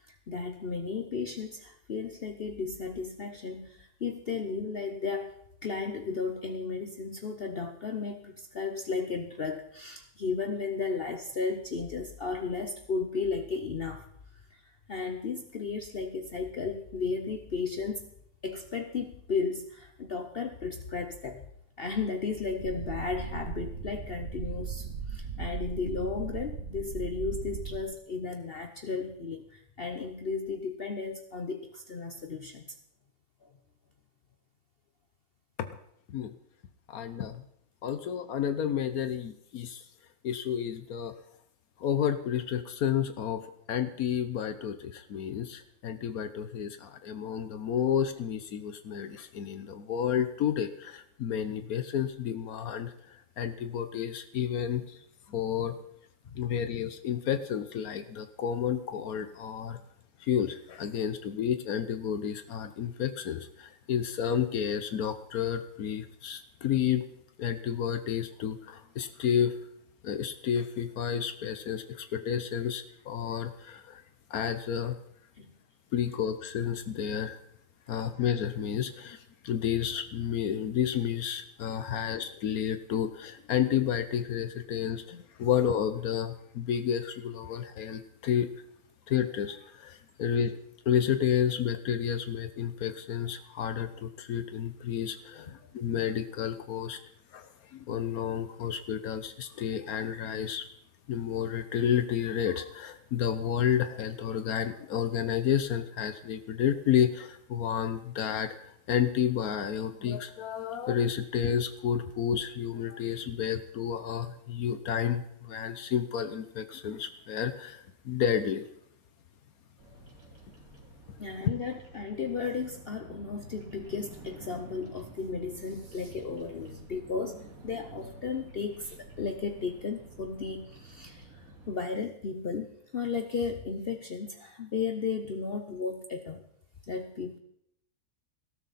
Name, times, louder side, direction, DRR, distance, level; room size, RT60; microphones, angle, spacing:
voice 1, 0.0-5.3 5.6-18.0 18.4-21.4 21.8-32.8 33.4-33.5 55.3-55.4 56.2-56.7 75.4-75.6 121.2-136.4 136.8-137.4, left 5 dB, 45° left, 6 dB, 1.0 m, -34 dB
sound 1, 22.6-27.8, right 6 dB, 60° right, 1.5 m, -37 dB
voice 2, 36.9-37.5 37.8-39.9 40.2-41.1 41.8-55.7 56.3-59.8 60.2-67.0 67.4-69.6 70.0-74.0 74.3-75.0 75.9-77.4 77.9-88.6 89.1-90.6 90.8-97.0 97.3-100.7 101.1-118.6, left 9 dB, 85° left, 10 dB, 1.3 m, -31 dB
Bird vocalization bird call bird song, 119.8-131.8, right 2 dB, 80° right, 3.0 m, -50 dB
19.5 x 13.0 x 4.2 m, 0.73 s
omnidirectional pair, 1.5 m